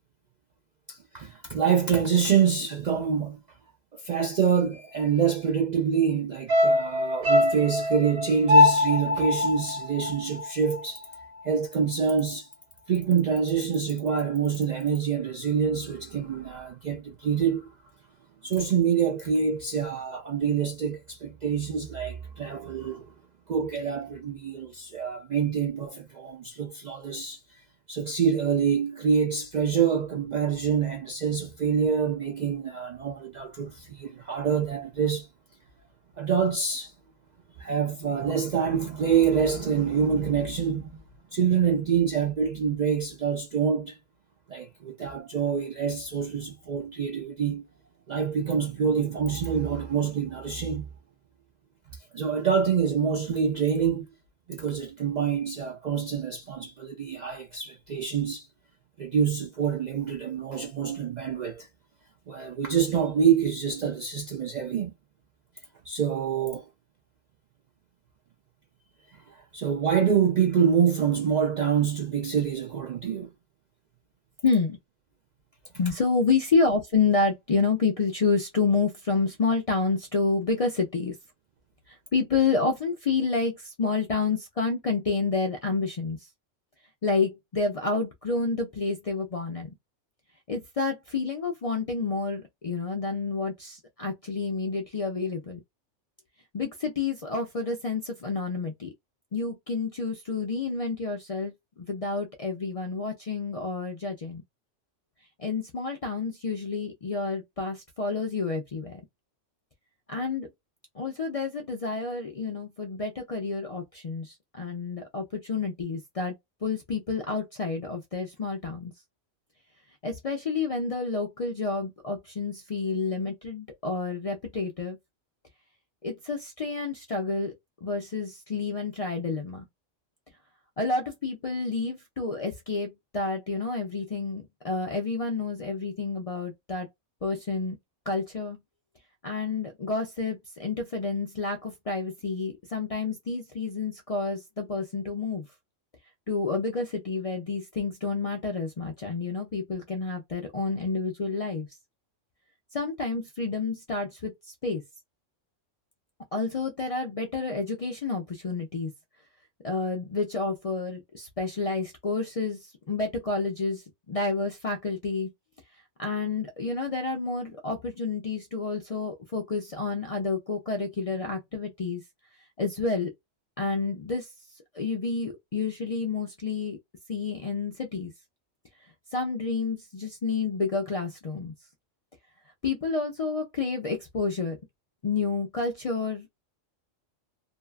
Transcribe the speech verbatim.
Life transitions come faster and less predictably. Like uh, we face career changes, relocations, relationship shifts, health concerns. Frequent transitions require emotional energy and resilience, which can uh, get depleted. Social media creates uh, unrealistic expectations like travel, cook elaborate meals, uh, maintain perfect homes, look flawless, succeed early, creates pressure, comparison, and a sense of failure, making uh, normal adulthood feel harder than it is. Adults have uh, less time for play, rest, and human connection. Children and teens have built-in breaks. Adults don't. Like without joy, rest, social support, creativity, life becomes purely functional, not emotionally nourishing. So adulting is emotionally draining because it combines uh, constant responsibility, high expectations, reduced support, and limited emo- emotional bandwidth. Well, we're just not weak. It's just that the system is heavy. So So, why do people move from small towns to big cities, according to you? Hmm. So we see often that, you know, people choose to move from small towns to bigger cities. People often feel like small towns can't contain their ambitions, like they've outgrown the place they were born in. It's that feeling of wanting more, you know, than what's actually immediately available. Big cities offer a sense of anonymity. You can choose to reinvent yourself without everyone watching or judging. In small towns, usually your past follows you everywhere. And also, there's a desire, you know, for better career options and opportunities that pulls people outside of their small towns, especially when the local job options feel limited or repetitive. It's a stay and struggle versus leave and try dilemma. A lot of people leave to escape that, you know, everything, uh, everyone knows everything about that person, culture, and gossips, interference, lack of privacy. Sometimes these reasons cause the person to move to a bigger city where these things don't matter as much, and you know, people can have their own individual lives. Sometimes freedom starts with space. Also, there are better education opportunities, uh, which offer specialized courses, better colleges, diverse faculty, and you know, there are more opportunities to also focus on other co-curricular activities as well. And this y- we usually mostly see in cities. Some dreams just need bigger classrooms. People also crave exposure, new culture,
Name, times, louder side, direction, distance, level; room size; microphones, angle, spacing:
voice 1, 0.9-3.4 3.9-11.0 11.4-12.5 12.9-17.7 18.4-23.0 23.5-27.4 27.9-35.3 36.2-36.9 37.6-41.0 41.3-44.0 44.5-47.6 48.1-50.9 52.1-54.0 54.5-58.5 59.0-61.7 62.3-64.9 65.9-66.7 69.5-73.3, right 7 dB, 75° right, 0.4 m, -26 dB
sound 1, 6.5-10.9 11.2-11.3, left 2 dB, 55° right, 1.1 m, -22 dB
voice 2, 74.4-74.8 75.8-81.1 81.9-86.3 87.0-89.7 90.5-95.6 96.5-98.9 99.3-104.4 105.4-109.0 110.1-110.5 111.0-116.4 116.6-118.9 120.0-125.0 126.0-127.5 127.8-129.6 130.8-136.9 137.2-137.8 138.1-138.6 139.2-145.4 146.3-151.7 152.7-154.8 156.3-158.9 159.6-165.3 166.0-172.0 172.6-173.1 173.6-174.3 174.7-176.8 177.1-178.1 179.1-181.5 182.6-184.6 185.0-186.3, left 4 dB, 65° left, 0.3 m, -29 dB
2.6 x 2.2 x 2.4 m
omnidirectional pair, 1.3 m